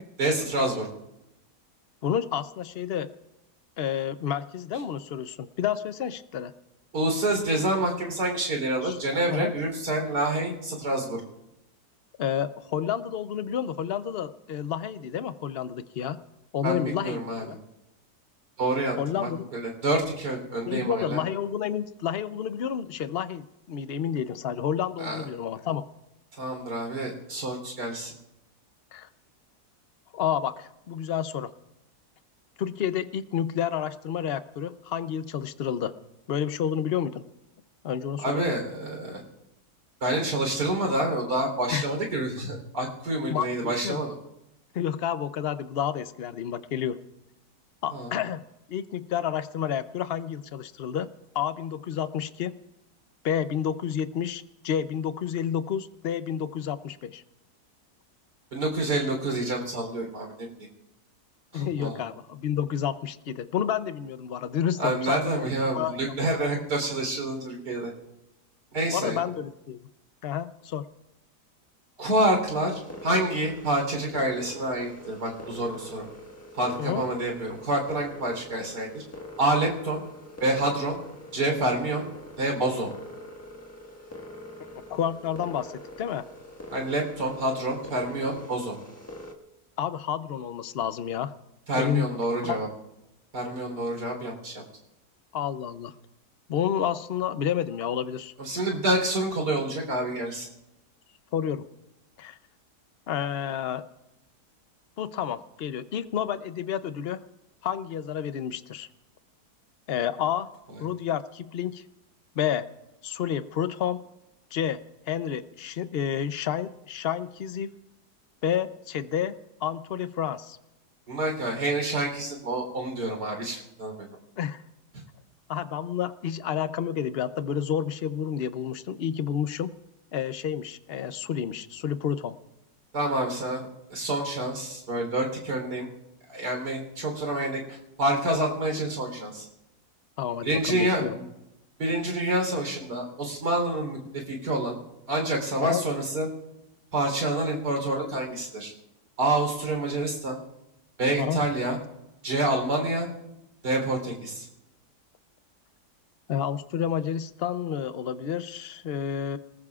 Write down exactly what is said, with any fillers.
B Strasbourg. Bunun aslında şeyde e, merkezden mi bunu soruyorsun? Bir daha söylesene şıkları. Uluslararası Ceza Mahkemesi hangi şehirleri alır? Cenevre, Brüksel, Lahey, Strasbourg. E, Hollanda'da olduğunu biliyorum da Hollanda'da e, Lahey'di değil mi Hollanda'daki ya? Onların ben bilmiyorum Lahey. Abi. Doğru yaptım. Hollanda. Böyle dört iki öndeyim hala. Lahey olduğunu emin, Lahey olduğunu biliyorum. Şey Lahey miydi emin değilim sadece. Hollanda olduğunu ha. biliyorum ama tamam. Tamamdır abi. Soru gelsin. Aa bak bu güzel soru. Türkiye'de ilk nükleer araştırma reaktörü hangi yıl çalıştırıldı? Böyle bir şey olduğunu biliyor muydun? Önce onu söyle. Abi e, bence çalıştırılmadı abi. O daha başlamadı ki. Akkuyu muydu neydi? Başlamadı. Yok abi o kadar değil. Bu daha da eskilerdeyim. Bak geliyorum. İlk nükleer araştırma reaktörü hangi yıl çalıştırıldı? A bin dokuz yüz altmış iki, B bin dokuz yüz yetmiş, C bin dokuz yüz elli dokuz, D bin dokuz yüz altmış beş. bin dokuz yüz elli dokuz diyeceğim sallıyorum abi ne bileyim. Yok abi bin dokuz yüz altmış ikiydi. Bunu ben de bilmiyordum bu arada. Dürüst abi nereden biliyorum? Nükleer reaktör çalıştırıldı Türkiye'de. Neyse. Bu arada ben de öyle diyeyim. Aha, sor. Kuarklar hangi parçacık ailesine aittir? Bak bu zor bir soru. Farkı kapama diye yapıyorum. Kuarklar hangi parçacık ailesine aittir? A. Lepton, B. Hadron, C. Fermiyon, D. Bozon. Kuarklardan bahsettik değil mi? Yani lepton, hadron, fermiyon, bozon. Abi hadron olması lazım ya. Fermiyon doğru cevap. Fermiyon doğru cevap yanlış yaptın. Allah Allah. Bunu aslında bilemedim ya olabilir. Şimdi bir dahaki sorun kolay olacak abi gelsin. Soruyorum. Ee, bu tamam geliyor. İlk Nobel Edebiyat Ödülü hangi yazara verilmiştir? Ee, A. Rudyard Kipling, B. Sully Prudhomme, C. Henry Shinkeziv, B. D. Anatole France. Bunlar ki Henry Shinkeziv onu diyorum abi hiç tanımıyorum. Aha, ben bununla hiç alakam yok edebiyatta. Böyle zor bir şey bulurum diye bulmuştum. İyi ki bulmuşum. Ee, şeymiş, e, Sully'miş. Sully Prudhomme. Tamam abi sana son şans. Böyle dört iki öndeyim. Yani çok zor ama yani farkı azaltmak için son şans. Tamam hadi Birinci Dünya, Birinci Dünya Savaşı'nda Osmanlı'nın müttefiki olan ancak savaş evet. sonrası parçalanan imparatorluk hangisidir? A. Avusturya Macaristan, B. Evet. İtalya, C. Almanya, D. Portekiz. Ee, Avusturya Macaristan mı olabilir? Ee,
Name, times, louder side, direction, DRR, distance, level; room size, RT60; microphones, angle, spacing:
voice 1, 0.2-0.9 6.9-11.2 16.6-17.4 18.6-21.2 25.0-25.2 26.4-28.1 38.2-39.2 40.0-44.1 47.9-48.1 58.5-60.5 61.5-62.0 64.8-67.9 68.7-69.2 72.0-76.1 76.5-79.0 79.4-80.0 80.4-81.0 81.3-82.1 82.4-82.9 86.7-88.8 91.7-92.7 93.3-94.6 98.4-100.5 121.1-123.9 132.9-133.6 133.9-135.9 136.3-139.5 140.4-141.2 141.8-144.7 145.1-146.3 146.9-148.7 149.2-150.4 151.0-151.8 152.2-153.1 153.6-154.5, right 1 dB, 85° right, 2 dB, 4.2 m, -27 dB
voice 2, 2.0-3.1 3.8-6.5 8.8-9.0 9.3-9.5 12.2-16.2 16.5-17.6 19.0-19.5 20.7-25.8 28.9-29.1 30.1-31.5 32.6-35.9 36.3-37.2 37.8-38.4 41.7-41.9 43.3-44.0 44.7-47.0 47.8-48.4 48.7-51.1 51.3-52.5 53.2-57.2 61.5-66.1 68.9-69.9 70.2-70.8 76.8-77.1 84.6-86.2 89.8-91.3 91.7-92.1 92.4-92.6 95.3-95.9 96.5-98.3 101.3-101.7 102.2-102.4 103.1-103.8 105.0-107.2 107.6-108.9 109.9-110.5 110.8-111.8 112.4-112.7 113.0-114.0 114.5-117.7 118.4-119.3 119.6-120.6 124.4-124.6 125.5-129.7 130.1-132.4 140.2-141.2 145.6-145.8 151.2-151.4 156.3-159.4, left 9 dB, 55° left, 12 dB, 0.6 m, -30 dB
sound 1, 72.5-89.3, left 1 dB, 10° left, 1.4 m, -44 dB
26.5 x 19.5 x 2.4 m, 0.90 s
omnidirectional pair, 1.7 m